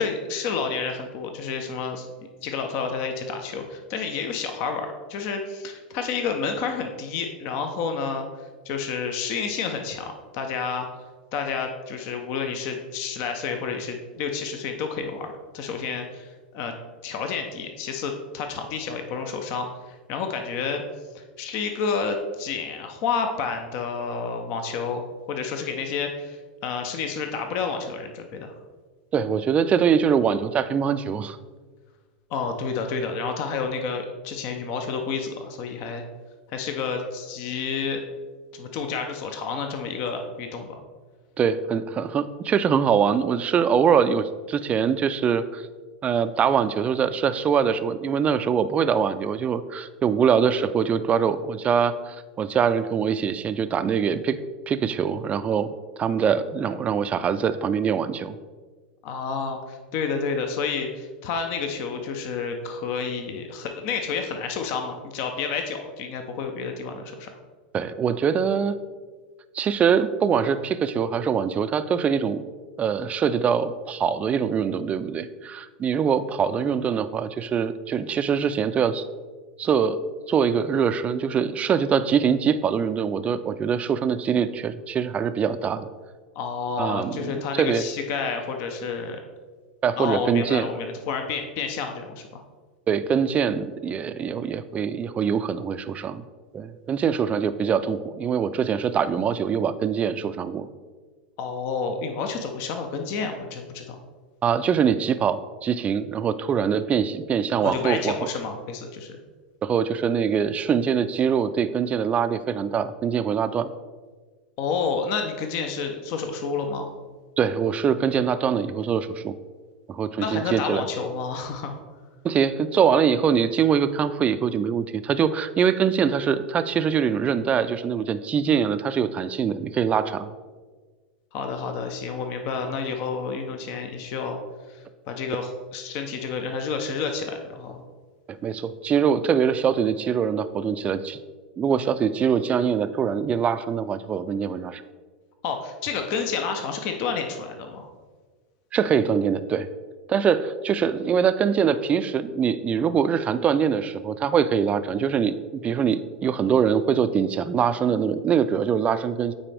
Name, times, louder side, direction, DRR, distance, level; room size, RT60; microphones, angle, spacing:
voice 1, 0.0-2.1 2.4-10.9 11.3-16.7 17.0-20.8 21.1-26.4 26.6-28.5 32.3-36.0 36.5-38.0 38.5-40.8 59.0-67.3 86.4-89.2 90.0-92.4 101.4-104.0 107.6-109.2 114.6-116.9 120.2-121.8 131.3-134.4 134.7-134.8 135.1-137.8 145.4-147.9, left 5 dB, 55° left, 5 dB, 0.7 m, -30 dB
voice 2, 29.1-31.4 41.4-45.6 46.0-54.4 54.7-58.4 67.7-68.8 69.5-72.4 72.8-79.0 79.6-80.0 80.3-85.9 86.8-87.8 89.8-90.7 92.9-96.2 96.5-100.7 104.4-108.1 109.6-113.7 117.4-119.3 119.9-120.8 122.2-130.3 138.3-141.2 141.6-144.8 148.7-149.7 150.1-159.3, right 7 dB, 25° right, 12 dB, 0.4 m, -23 dB
8.8 x 4.2 x 3.4 m, 1.4 s
hypercardioid pair, 105°, 5 cm